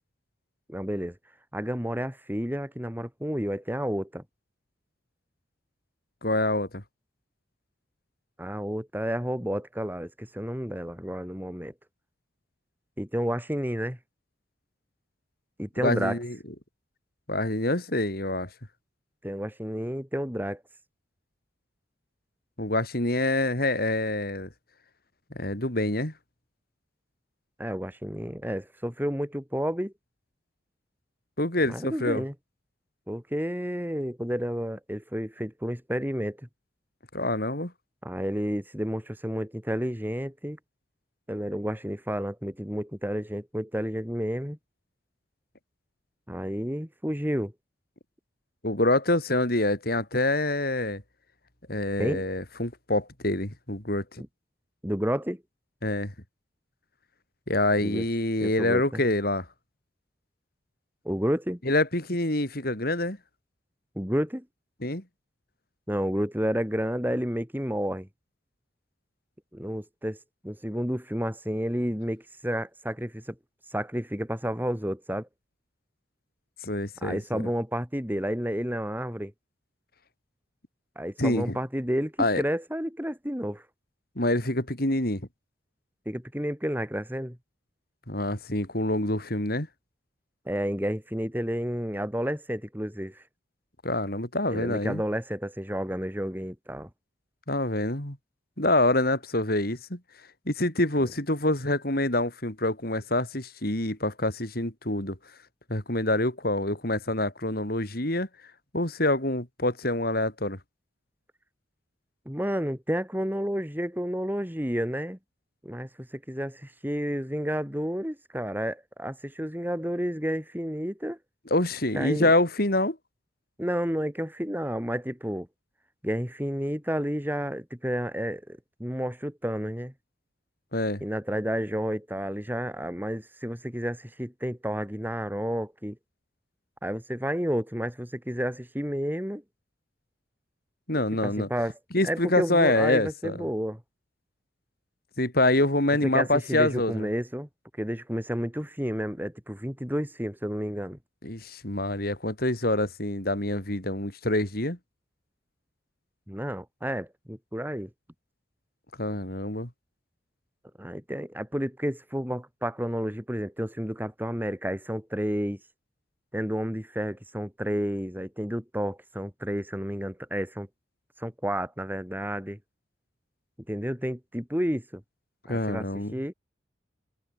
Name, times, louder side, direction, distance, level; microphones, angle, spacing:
voice 1, 0.7-1.2 1.5-4.2 8.4-11.7 13.0-14.0 15.6-16.2 19.2-20.6 27.6-29.9 31.7-32.3 33.1-36.4 38.0-40.6 41.3-44.6 46.3-47.5 52.0-52.2 54.8-55.4 57.8-58.0 58.4-59.0 61.0-61.6 63.9-64.4 65.9-68.1 69.5-70.2 70.4-73.3 73.7-75.3 77.0-79.3 80.9-83.6 86.0-87.4 90.4-93.2 94.5-96.9 112.2-115.2 115.6-121.2 121.9-122.3 123.6-125.5 126.0-129.9 131.0-136.0 136.8-139.4 141.2-141.7 142.0-143.8 146.0-147.5 147.8-151.0 156.3-157.9 160.8-165.6 166.3-170.7 171.2-172.6 173.7-175.0 175.5-175.8 176.1-176.3, equal, 10° right, 3.3 m, -31 dB
voice 2, 6.2-6.8 15.8-16.4 17.3-18.5 22.6-24.5 25.3-26.1 31.4-32.2 37.1-37.7 48.6-51.0 51.7-54.2 55.8-56.1 57.5-59.5 61.6-63.2 64.8-65.0 76.6-77.4 81.2-81.6 82.2-82.4 84.2-85.2 88.1-89.7 93.8-95.0 97.5-98.2 98.6-100.0 100.5-105.2 105.7-108.3 108.7-110.6 121.5-123.0 130.7-131.0 140.9-141.5 141.9-143.5 145.2-147.1 151.2-154.8 159.0-159.7 175.5-176.1, left 1 dB, 50° left, 4.4 m, -26 dB
head